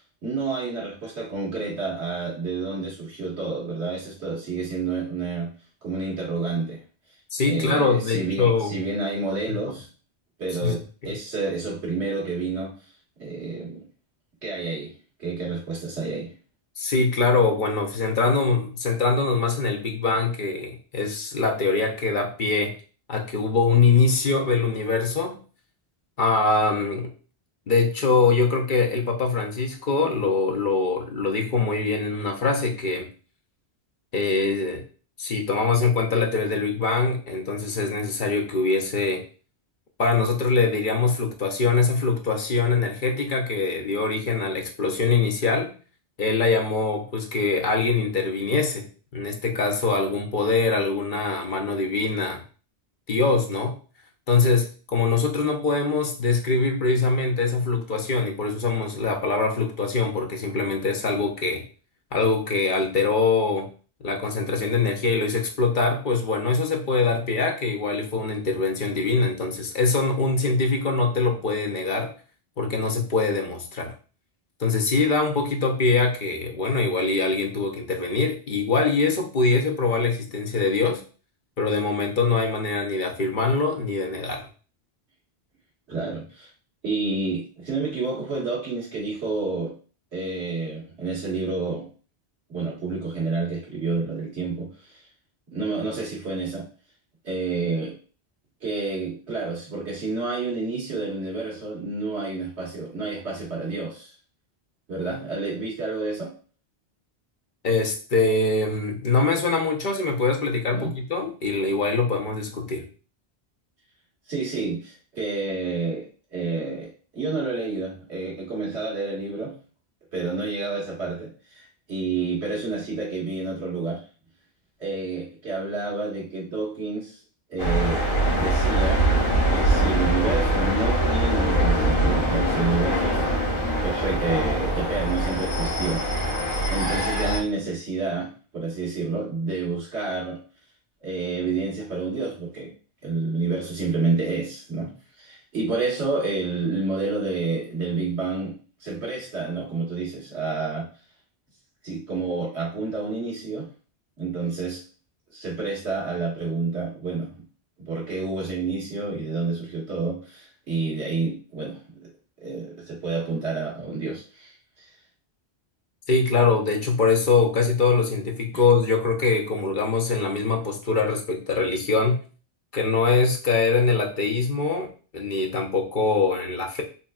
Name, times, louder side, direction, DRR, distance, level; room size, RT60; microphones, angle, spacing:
voice 1, 0.2-5.5 5.8-6.8 7.5-9.9 10.4-12.7 13.2-13.8 14.4-14.9 15.2-16.3 85.9-86.5 86.8-89.7 90.1-91.9 92.5-95.0 95.5-96.7 97.2-98.0 98.6-104.1 104.9-106.3 110.7-110.9 114.3-119.5 120.1-124.0 124.8-127.2 127.5-129.1 129.5-133.4 133.8-136.1 136.7-140.4 141.0-142.7 143.0-144.9 145.2-150.9 151.8-153.7 154.2-154.8 155.3-157.3 157.8-162.0 162.4-164.9 168.5-168.6, right 3 dB, 85° right, -4 dB, 1.8 m, -29 dB
voice 2, 7.3-8.8 10.6-11.1 16.8-22.7 23.1-25.4 26.2-27.1 27.7-33.1 34.1-34.8 35.2-39.2 40.0-45.7 46.2-48.9 49.1-52.4 53.1-53.8 54.3-61.6 62.1-63.7 64.0-72.1 72.6-73.9 74.6-81.0 81.6-84.5 107.6-112.9 166.1-172.2 172.7-174.9 175.1-176.8, left 4 dB, 55° left, 3 dB, 0.7 m, -23 dB
sound 1, 127.6-137.4, right 1 dB, 35° left, 1.4 m, -23 dB
4.1 x 3.3 x 2.3 m, 0.37 s
omnidirectional pair, 1.1 m